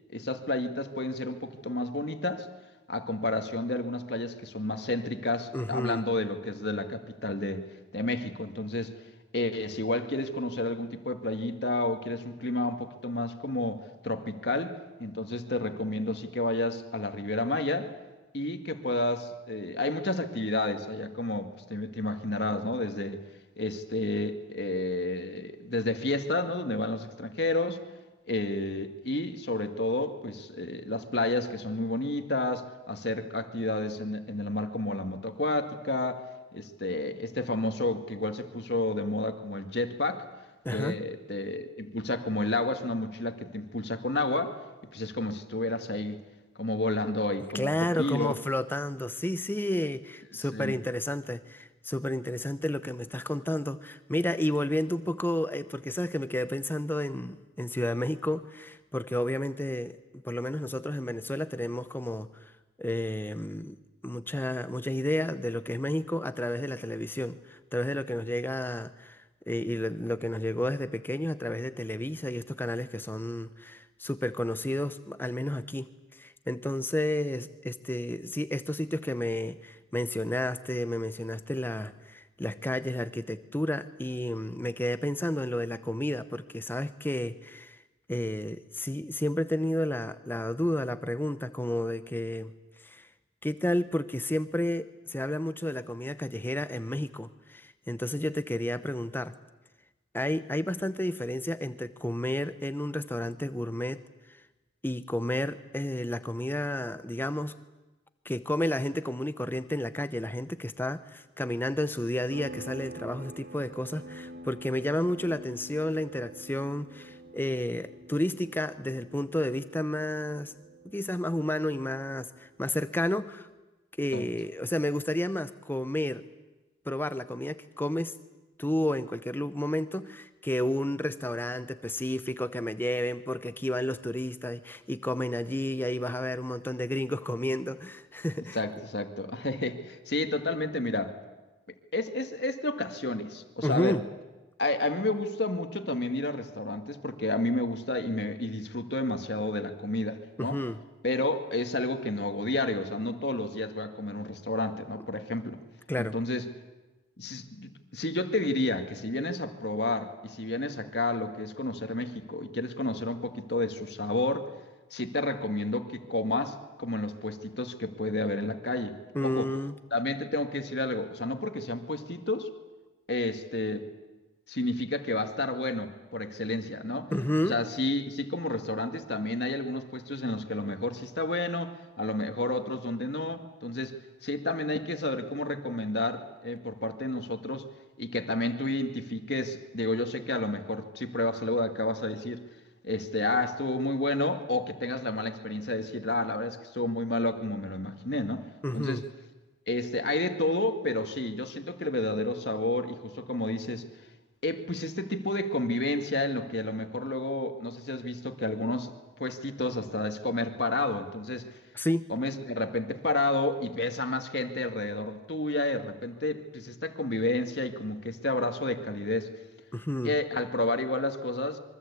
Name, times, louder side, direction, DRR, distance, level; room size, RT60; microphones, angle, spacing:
voice 1, 0.1-2.5 2.9-8.9 9.3-17.9 18.3-23.2 23.6-27.8 28.3-36.2 36.5-40.3 40.7-44.6 44.9-46.2 46.6-47.7 48.0-48.3 50.4-50.8 124.1-124.2 138.5-141.1 141.9-144.0 144.6-150.6 151.0-155.6 156.0-156.4 157.2-164.5 164.9-169.5 169.9-172.5 173.1-173.9 174.5-177.1 177.5-183.9 184.2-187.7 188.0-192.4 192.8-198.5 198.7-199.0 199.7-203.8 204.4-208.9 209.2-211.6 212.1-219.3 220.0-221.6, left 2 dB, 60° left, 7 dB, 2.0 m, -30 dB
voice 2, 5.5-6.0 40.6-41.0 47.5-60.0 60.2-62.5 62.8-63.8 64.0-87.8 88.1-92.5 92.8-93.1 93.4-99.3 100.1-104.0 104.3-104.4 104.8-107.6 108.2-120.5 120.9-123.5 124.0-126.2 126.8-128.2 128.6-138.6 143.6-144.1 150.4-150.8 155.9-156.1 169.1-169.8 177.1-177.6 198.6-199.0 211.7-212.1 219.7-220.2, left 1 dB, 10° left, 12 dB, 0.9 m, -31 dB
sound 1, 112.3-122.6, right 2 dB, 50° right, 1.9 m, -47 dB
26.0 x 23.5 x 8.4 m, 1.1 s
head